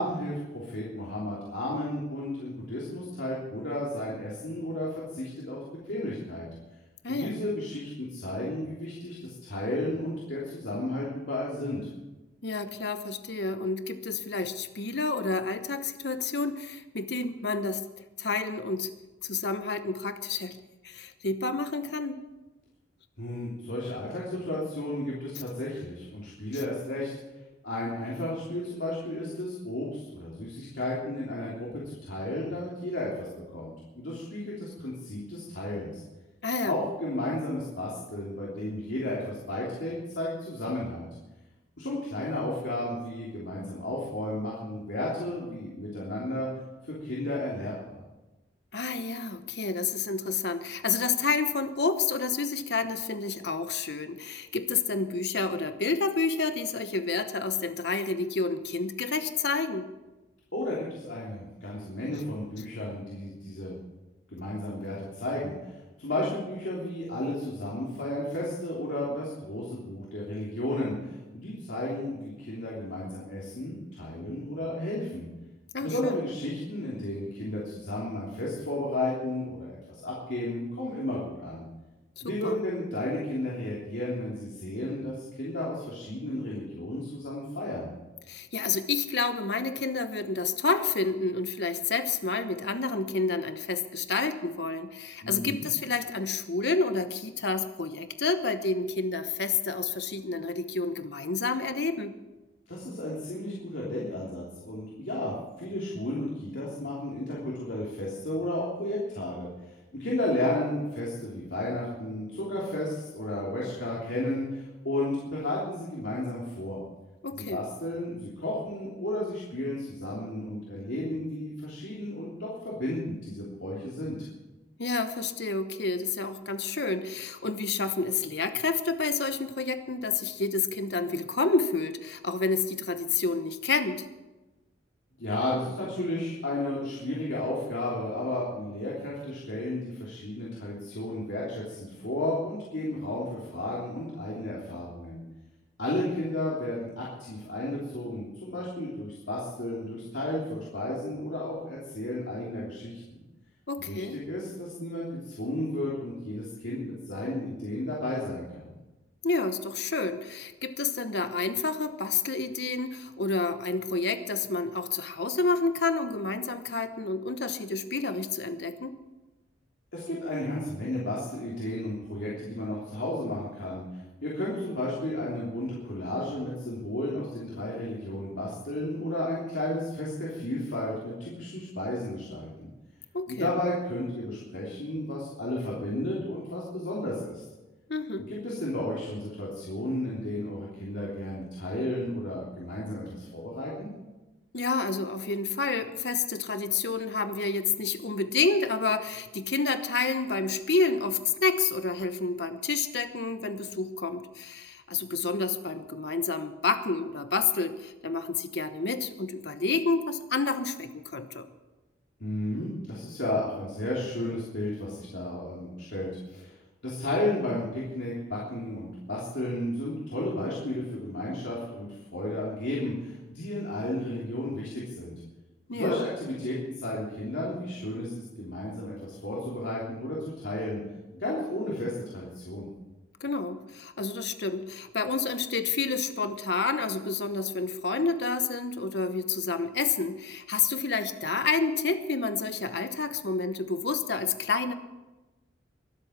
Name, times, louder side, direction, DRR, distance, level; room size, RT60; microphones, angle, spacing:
voice 1, 0.0-5.6 5.9-6.5 7.1-11.9 23.2-27.1 27.6-36.0 36.6-41.1 41.8-46.5 46.8-48.0 60.5-63.8 64.3-75.3 75.8-81.7 82.2-87.9 95.2-95.7 102.7-116.8 117.3-124.3 135.2-145.2 145.8-153.0 153.8-158.7 169.9-173.8 174.2-182.7 183.3-187.4 188.3-193.9 212.2-216.6 216.8-225.1 225.7-230.8 231.1-232.7, left 1 dB, 85° left, -6 dB, 3.3 m, -33 dB
voice 2, 7.0-7.4 12.4-17.8 18.2-18.9 19.2-20.6 20.8-22.2 36.4-36.7 48.7-59.9 75.7-76.2 82.2-82.6 88.3-102.1 117.2-117.6 124.8-134.1 153.7-154.1 159.2-169.0 183.1-183.5 187.9-188.3 194.5-211.5 225.7-226.0 233.2-244.7, left 4 dB, 65° left, 10 dB, 0.9 m, -29 dB
23.0 x 8.2 x 5.9 m, 1.1 s
head